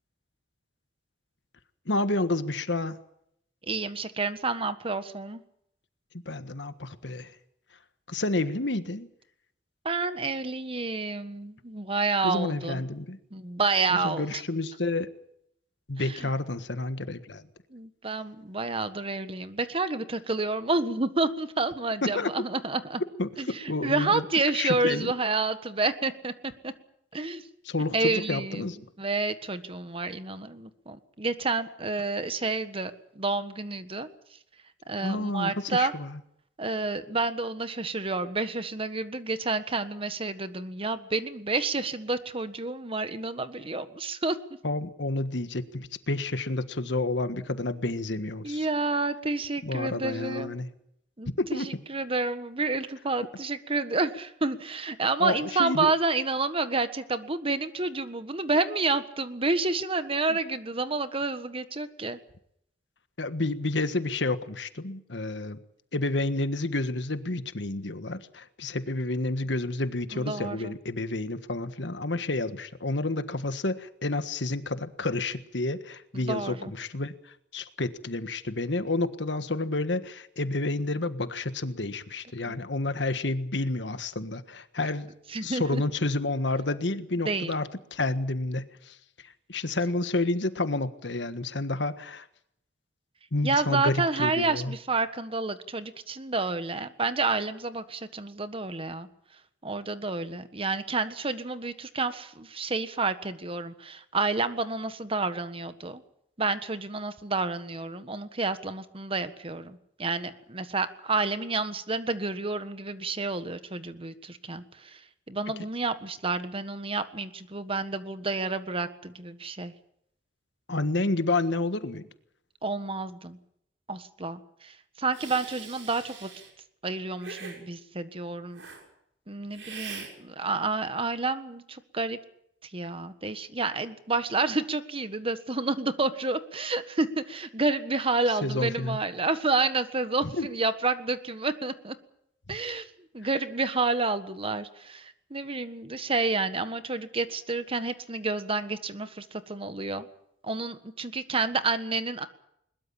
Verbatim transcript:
Ne yapıyorsun kız Büşra? İyiyim şekerim. Sen ne yapıyorsun? Ben de ne yapak be. Kız sen evli miydi? Ben evliyim. Ne Bayağı zaman oldu. evlendin be? En Bayağı son oldu. görüştüğümüzde bekardın. Sen hangi ara evlendin? Ben bayağıdır evliyim. Bekar gibi takılıyorum. Ondan mı acaba? Rahat yaşıyoruz bu Şüpheli. hayatı be. Çoluk çocuk yaptınız Evliyim mı? ve çocuğum var, inanır mısın? Geçen e, şeydi, doğum günüydü. E, Aa, nasıl şu Mart'ta. an? Ee, ben de ona şaşırıyorum. Beş yaşına girdi. Geçen kendime şey dedim. Ya benim beş yaşında çocuğum var. İnanabiliyor musun? Tam onu diyecektim. Hiç beş yaşında çocuğu olan bir kadına benzemiyoruz. Ya Bu teşekkür arada ederim. yani. Teşekkür ederim. Bir iltifat. Teşekkür ediyorum. Ama O insan şeydi. bazen inanamıyor gerçekten. Bu benim çocuğum mu? Bunu ben mi yaptım? Beş yaşına ne ara girdi? Zaman o kadar hızlı geçiyor ki. Ya bir, bir kez de bir şey okumuştum. Ee, ebeveynlerinizi gözünüzde büyütmeyin diyorlar. Biz hep ebeveynlerimizi gözümüzde büyütüyoruz ya, bu Doğru. benim ebeveynim falan filan. Ama şey yazmışlar. Onların da kafası en az sizin kadar karışık diye bir yazı Doğru. okumuştu ve çok etkilemişti beni. O noktadan sonra böyle ebeveynlerime bakış açım değişmişti. Yani onlar her şeyi bilmiyor aslında. Her sorunun çözümü onlarda değil, bir noktada Değil. artık kendimde. İşte sen bunu söyleyince tam o noktaya geldim. Sen daha Hmm, Ya sana zaten garip her yaş bir geliyor. farkındalık. Çocuk için de öyle. Bence ailemize bakış açımızda da öyle ya. Orada da öyle. Yani kendi çocuğumu büyütürken f- şeyi fark ediyorum. Ailem bana nasıl davranıyordu? Ben çocuğuma nasıl davranıyorum? Onun kıyaslamasını da yapıyorum. Yani mesela ailemin yanlışlarını da görüyorum gibi bir şey oluyor çocuğu büyütürken. E, Bana bunu Peki yapmışlardı. Ben onu yapmayayım çünkü bu bende burada yara bıraktı gibi bir şey. annen gibi anne olur muydu? Olmazdım. Asla. Sanki ben çocuğuma daha çok vakit ayırıyormuşum gibi hissediyorum. Ne bileyim. a- a- ailem çok garipti ya. Değişik. Ya e, başlarda çok iyiydi de sona doğru garip bir hal aldı Sezon benim finali. ailem. Aynen, sezon fin yaprak dökümü. Garip bir hal aldılar. Ne bileyim şey yani, ama çocuk yetiştirirken hepsini gözden geçirme fırsatın oluyor. Onun çünkü kendi annenin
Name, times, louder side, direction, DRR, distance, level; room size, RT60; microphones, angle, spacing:
voice 1, 1.8-3.0 6.2-7.3 8.1-9.1 12.2-13.2 13.9-15.1 15.9-17.4 22.0-22.3 23.2-24.2 24.5-25.1 27.6-28.8 35.0-36.2 44.6-48.7 49.6-50.7 51.4-51.8 55.2-55.9 63.2-65.6 65.9-85.1 85.4-92.3 93.3-94.7 120.7-122.1 138.4-139.0 140.4-140.5 142.5-142.6, left 2 dB, 75° left, 11 dB, 1.5 m, -30 dB
voice 2, 3.7-5.4 9.8-12.8 13.3-14.4 16.0-16.3 17.7-23.0 23.4-26.3 26.6-26.7 27.1-27.4 27.9-28.7 29.0-34.1 34.9-35.9 36.6-44.4 48.4-50.6 51.2-62.2 70.1-70.7 76.1-76.7 82.5-82.6 85.3-85.8 87.2-87.5 93.4-99.1 99.6-106.0 106.4-115.0 115.3-119.7 122.6-123.4 123.9-126.3 126.8-128.6 129.3-132.2 132.6-141.9 142.5-150.1 150.4-152.3, right 3 dB, 30° right, 11 dB, 1.5 m, -29 dB
Hiss, 125.1-126.5 127.2-127.6 128.5-128.8 129.5-130.1, right 5 dB, 90° right, 6.2 m, -41 dB
21.5 x 21.5 x 7.2 m, 0.74 s
head